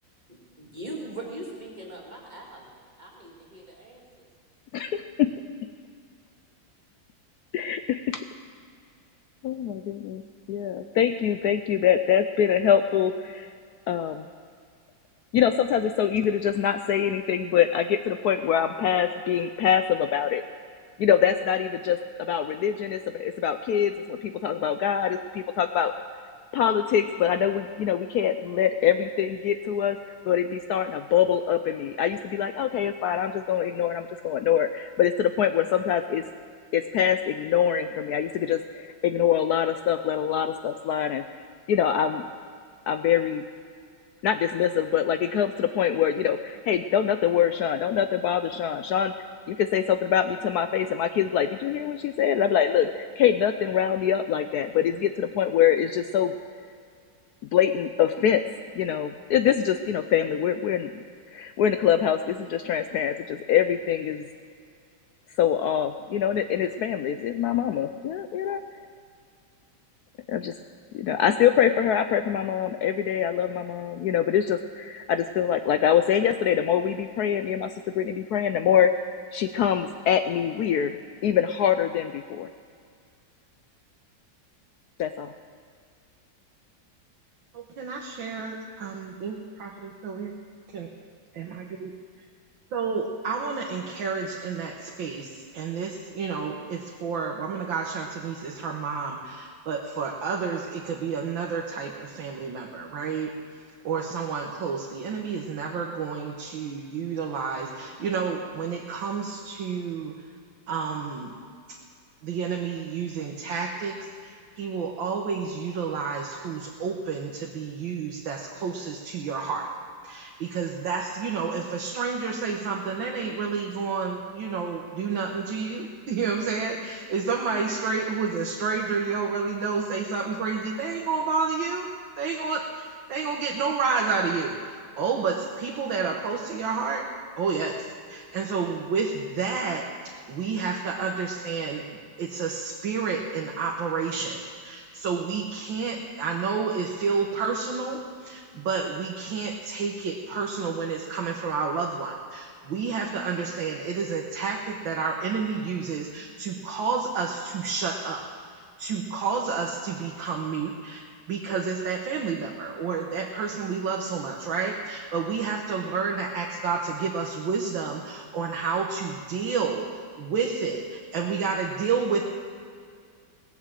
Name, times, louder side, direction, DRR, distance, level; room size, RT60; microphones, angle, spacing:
voice 1, 0.3-4.2, right 2 dB, 20° right, -3 dB, 2.5 m, -41 dB
voice 2, 4.7-5.3 7.5-8.2 9.4-10.2 10.5-13.5 13.9-14.3 15.3-20.4 21.0-25.9 26.5-30.0 30.2-36.2 36.7-41.2 41.7-42.2 42.9-43.4 44.2-49.1 49.5-52.9 53.2-56.3 57.5-58.5 58.8-60.9 61.3-64.2 65.4-68.6 70.3-70.5 70.9-78.9 79.3-82.5 85.0-85.3, left 9 dB, 75° left, 9 dB, 0.9 m, -24 dB
voice 3, 87.5-90.3 90.7-90.9 91.3-91.4 92.7-103.3 103.8-110.1 110.7-111.3 112.2-114.0 114.2-114.3 114.6-119.7 120.0-131.9 132.2-134.6 135.0-137.0 137.4-158.2 158.8-172.2, right 5 dB, 80° right, -1 dB, 1.9 m, -30 dB
18.5 x 7.4 x 7.5 m, 2.2 s
omnidirectional pair, 2.1 m